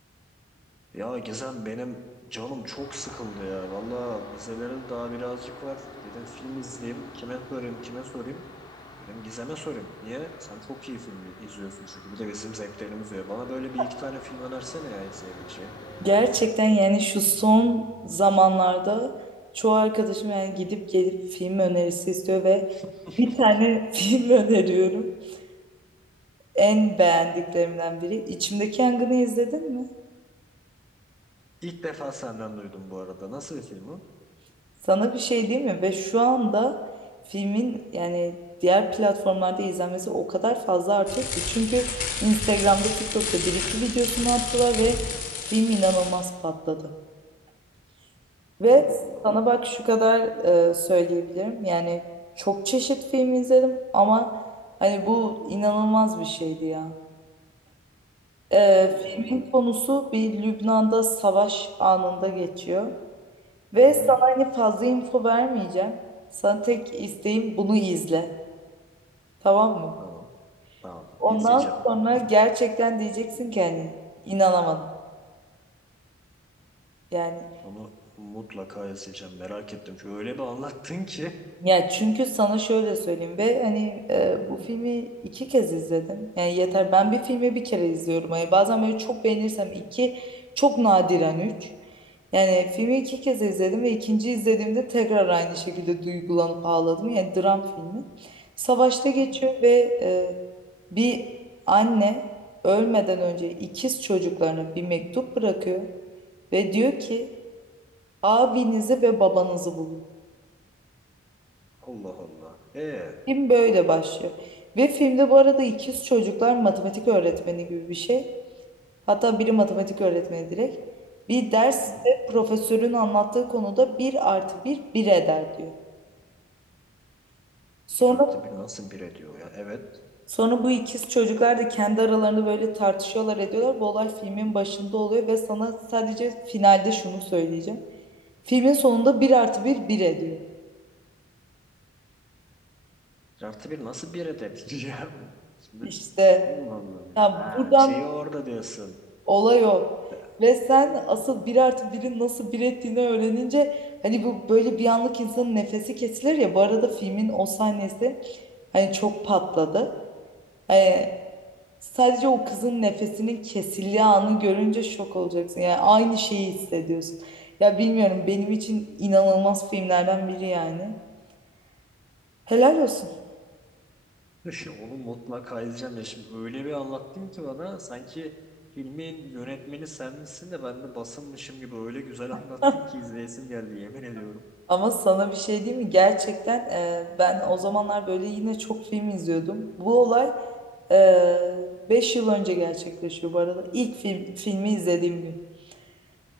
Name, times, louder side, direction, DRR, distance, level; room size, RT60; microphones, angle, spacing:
voice 1, 0.9-2.0 2.3-8.5 9.0-15.7 22.7-23.4 31.6-34.0 48.6-49.2 58.8-59.4 64.0-64.2 70.0-70.3 70.8-71.7 77.6-77.9 78.2-81.3 99.3-99.5 111.8-113.2 121.8-122.0 128.1-129.8 143.4-145.3 145.7-145.9 146.4-149.0 150.1-150.2 150.9-151.1 174.4-178.3 178.8-184.4, equal, ahead, 4 dB, 2.2 m, -37 dB
sound 1, 2.8-16.5, left 2 dB, 20° left, 3.3 m, -45 dB
voice 2, 16.0-19.1 19.5-22.7 23.2-25.1 26.5-29.9 34.9-36.8 37.3-45.0 45.5-46.9 48.6-48.8 49.2-52.1 52.4-54.3 54.8-56.9 58.5-62.9 63.7-65.9 66.4-68.3 69.4-69.9 71.2-73.9 74.3-74.9 77.1-77.5 81.6-91.5 92.3-98.3 98.6-100.4 100.9-101.2 101.7-102.2 102.6-105.9 106.5-107.3 108.2-110.0 113.3-114.3 114.7-118.3 119.1-120.7 121.3-125.7 127.9-128.3 130.3-137.8 138.5-140.4 145.8-146.5 147.2-148.0 149.3-149.9 150.4-158.4 158.7-159.9 160.7-161.1 161.9-170.9 172.5-173.1 182.6-182.8 184.7-190.3 190.9-195.4, right 2 dB, 25° right, 8 dB, 1.5 m, -22 dB
sound 2, 41.1-46.3, left 5 dB, 45° left, 4.3 m, -30 dB
24.0 x 22.0 x 6.8 m, 1.5 s
head